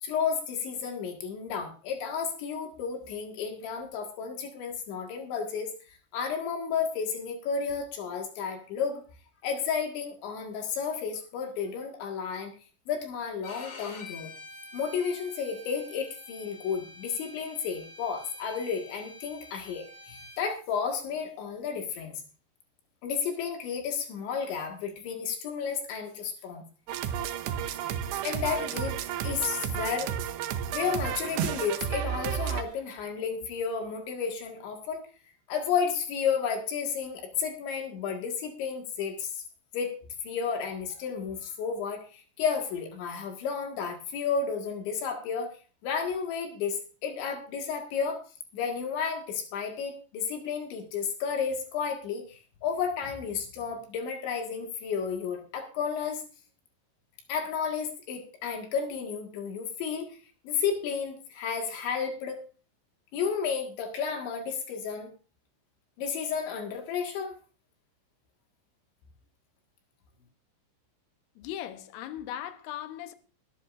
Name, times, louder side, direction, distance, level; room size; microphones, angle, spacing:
voice 1, 0.0-5.7 6.1-9.0 9.4-12.5 12.9-14.3 14.7-22.2 23.0-26.6 28.2-29.0 29.2-30.1 30.7-35.1 35.5-39.4 39.7-39.9 40.2-45.5 45.8-48.2 48.5-56.2 57.3-60.2 60.5-62.4 63.1-65.1 66.0-67.4, left 6 dB, 65° left, 3.9 m, -32 dB
Bowed string instrument, 13.4-20.4, left 2 dB, 50° left, 3.3 m, -47 dB
sound 1, 26.9-32.6, right 10 dB, 75° right, 2.6 m, -32 dB
voice 2, 71.4-73.1, left 11 dB, 85° left, 3.6 m, -38 dB
21.5 x 11.5 x 2.6 m
omnidirectional pair, 5.8 m